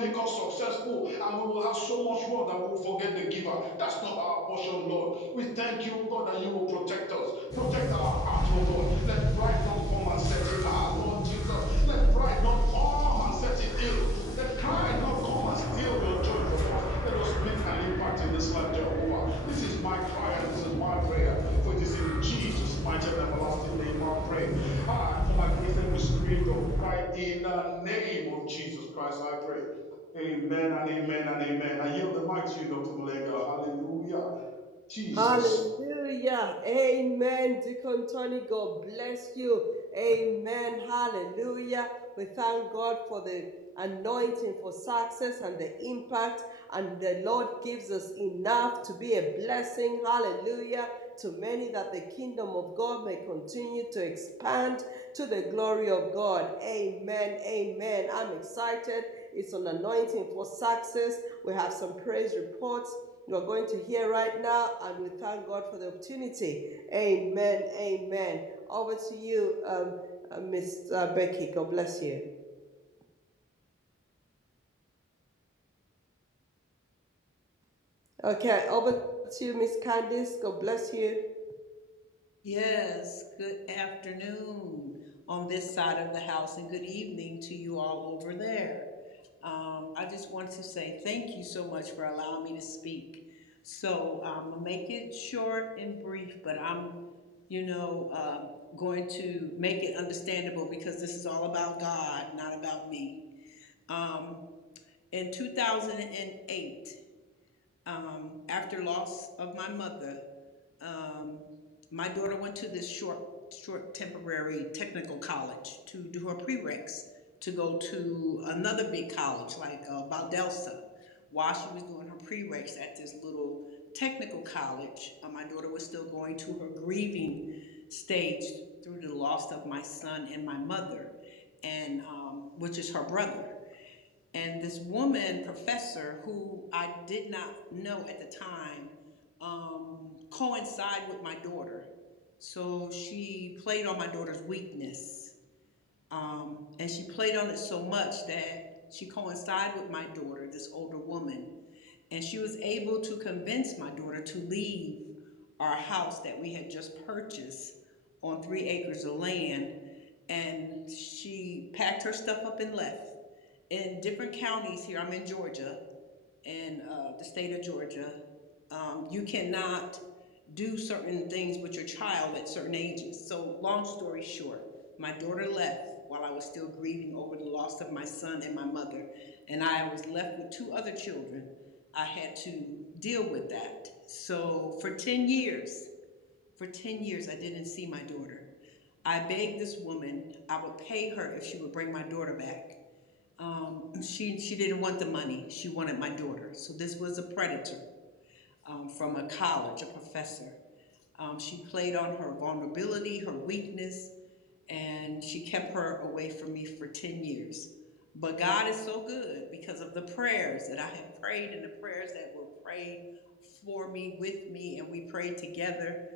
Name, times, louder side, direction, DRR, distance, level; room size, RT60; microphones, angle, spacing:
voice 1, 0.0-29.6 30.1-34.4 34.9-35.6, equal, 35° left, -3 dB, 1.9 m, -32 dB
sound 1, 7.5-26.9, equal, 20° left, 1.1 m, -29 dB
voice 2, 35.1-39.6 39.9-41.9 42.2-43.4 43.8-50.9 51.2-62.9 63.3-68.4 68.7-69.9 70.3-72.2 78.2-79.0 79.3-81.2, right 2 dB, 15° right, 7 dB, 0.3 m, -31 dB
voice 3, 82.4-84.9 85.3-88.8 89.4-93.0 93.3-96.9 97.5-103.1 103.4-104.4 105.1-107.0 107.9-110.2 110.8-111.5 111.9-113.2 113.5-117.0 117.4-123.6 123.9-134.0 134.3-138.9 139.4-141.8 142.4-145.3 146.1-148.6 148.9-151.5 151.8-155.0 155.6-157.7 158.2-159.7 160.3-162.9 163.7-165.8 166.4-168.2 168.7-169.8 170.5-174.6 175.0-175.8 176.1-181.5 181.9-183.8 184.1-185.8 186.6-188.7 189.0-192.6 193.4-197.8 198.3-200.5 201.2-204.0 204.7-207.7 208.1-213.0 213.6-216.0, left 4 dB, 90° left, 8 dB, 0.6 m, -35 dB
5.8 x 5.2 x 5.0 m, 1.4 s
head